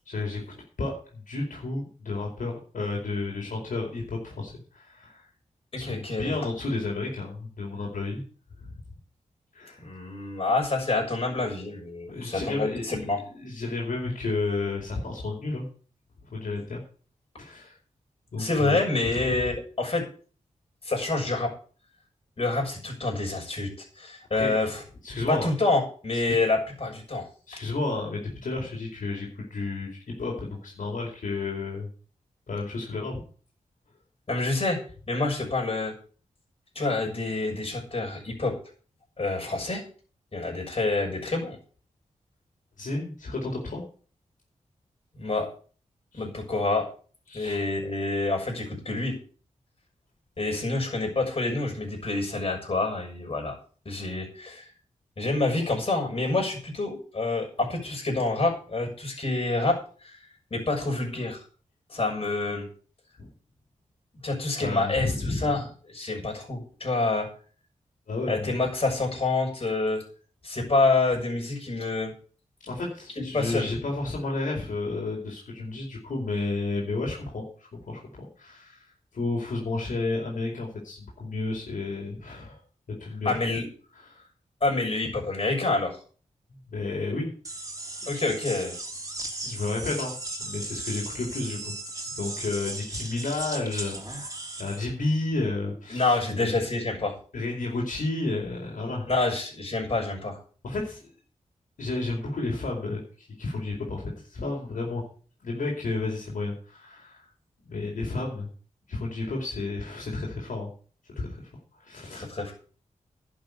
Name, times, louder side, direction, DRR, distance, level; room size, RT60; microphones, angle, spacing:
voice 1, 0.1-0.4 0.8-5.3 5.8-8.2 8.6-8.7 9.5-9.8 12.1-15.7 16.3-16.8 17.4-17.8 18.3-19.3 24.3-24.5 25.0-25.5 26.3-26.4 27.5-31.9 32.5-33.2 42.8-43.8 46.1-46.2 47.3-47.6 63.2-63.3 64.6-65.6 68.1-68.5 72.6-78.8 79.1-82.6 83.0-83.4 83.9-84.3 86.5-87.3 88.1-88.2 89.4-91.7 92.2-96.5 97.3-99.1 100.6-101.1 101.8-103.0 103.4-105.0 105.4-107.3 107.7-108.5 108.9-110.7 111.2-111.5 111.8-112.3, left 3 dB, 75° left, -2 dB, 4.5 m, -32 dB
voice 2, 5.7-6.3 9.8-13.2 18.4-20.0 20.8-21.5 22.4-23.7 24.0-24.8 25.3-27.3 34.3-34.8 35.1-35.9 36.7-38.5 39.2-39.8 40.3-41.6 45.2-45.5 46.1-46.9 47.3-49.1 50.4-53.5 53.8-54.7 55.2-60.1 60.5-61.4 61.9-62.7 64.2-67.3 68.3-70.0 70.4-72.1 73.2-73.7 83.2-83.7 84.6-86.0 88.1-88.7 95.9-97.1 99.1-100.4 112.1-112.5, left 3 dB, 45° left, 1 dB, 6.8 m, -27 dB
sound 1, 87.4-94.9, right 2 dB, 25° right, 3.1 m, -36 dB
11.0 x 7.5 x 8.4 m, 0.42 s
wide cardioid pair, 80°, 13 cm